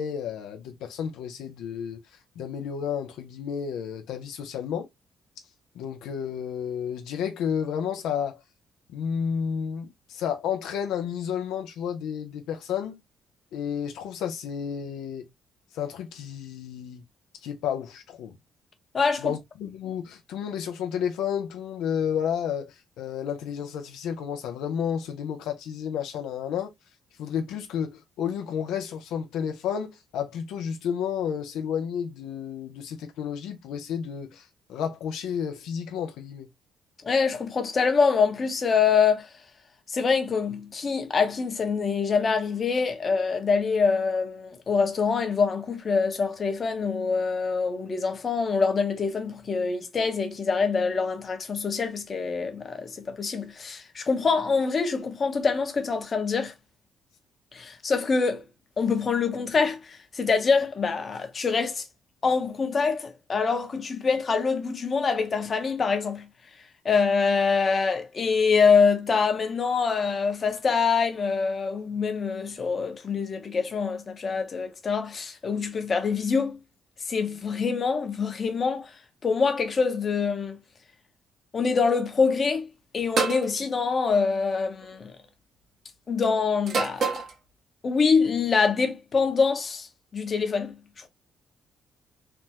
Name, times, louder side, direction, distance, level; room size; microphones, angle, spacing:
voice 1, 0.0-2.0 2.4-4.9 5.8-8.4 8.9-13.0 13.5-15.3 15.7-17.0 17.4-18.4 19.2-26.7 27.2-36.5, left 8 dB, 90° left, 0.5 m, -31 dB
voice 2, 18.9-19.3 37.0-39.3 39.9-56.5 57.5-58.4 58.8-61.8 62.2-66.3 66.8-76.6 77.1-78.9 79.2-80.6 81.5-82.7 82.9-85.1 86.1-87.2 87.8-89.9 90.1-90.8, left 5 dB, 40° left, 0.8 m, -25 dB
sound 1, 83.2-83.5 84.7-85.0 86.7-87.3, right 5 dB, 65° right, 1.0 m, -26 dB
3.4 x 2.0 x 2.8 m
cardioid pair, 90°, 0 cm